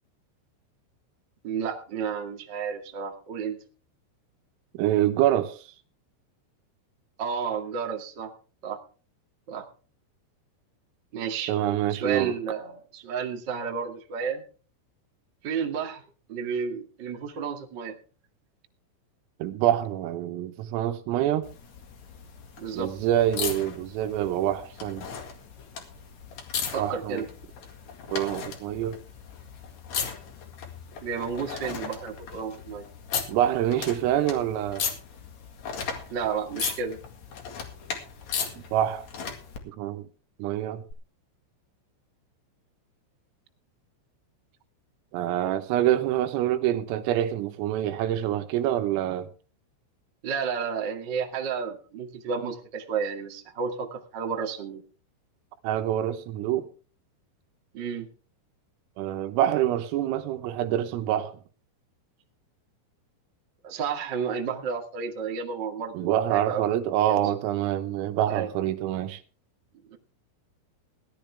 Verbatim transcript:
لا ما مش عارف صراحة، قول انت. آه، جرس. اه الجرس، صح صح صح. ماشي. تمام ماشي سؤال دورك. سؤال سهل برضو شوية. فين البحر اللي بي... اللي ما فيهوش ولا نقطة مية؟ البحر يعني مفيهوش نص مية؟ بالظبط. ازاي ازاي بقى يبقى بحر ثاني؟ فكر بحر كده. ولا نقطة مية؟ بيبقى موجود فين البحر اللي ما فيهوش ولا نقطة مية؟ بحر نشف يعني ولا؟ لا لا مش كده. بحر مفيهوش نقطة مية. آه، أصل أنا جاي في دماغي مثلا يقول لك أنت ترعة المفهومية، حاجة شبه كده ولا؟ لا لا لا، يعني هي حاجة ممكن تبقى مضحكة شوية يعني، بس حاول تفكر في حاجة بره الصندوق. حاجة ورا الصندوق. امم آه، بحر مرسوم مثلا، ممكن حد رسم بحر. صح، البحر على الخريطة إجابة برضه بحر على مضحكة أوي. الخريطة، اه يس. تمام، بحر على أيوة. الخريطة ماشي.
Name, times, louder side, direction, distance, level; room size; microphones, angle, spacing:
voice 1, 1.4-3.6 7.2-8.3 8.6-8.8 9.5-9.6 11.1-11.5 11.9-14.4 15.4-16.0 16.3-17.9 22.6-22.9 26.7-27.3 31.0-32.8 36.1-37.0 50.2-54.8 57.7-58.1 63.6-66.8 67.1-67.2 68.3-68.5 69.8-70.0, right 6 dB, 55° right, 1.2 m, -31 dB
voice 2, 4.8-5.7 11.5-12.3 19.4-21.5 22.7-25.0 26.8-27.3 28.1-29.0 33.3-34.8 38.7-39.1 39.7-40.1 40.4-40.8 45.1-49.3 55.6-56.7 59.0-61.4 65.9-69.2, right 12 dB, 90° right, 3.8 m, -26 dB
sound 1, 21.4-39.6 40.9-41.0, left 6 dB, 50° left, 2.4 m, -37 dB
18.0 x 12.0 x 3.5 m
omnidirectional pair, 5.8 m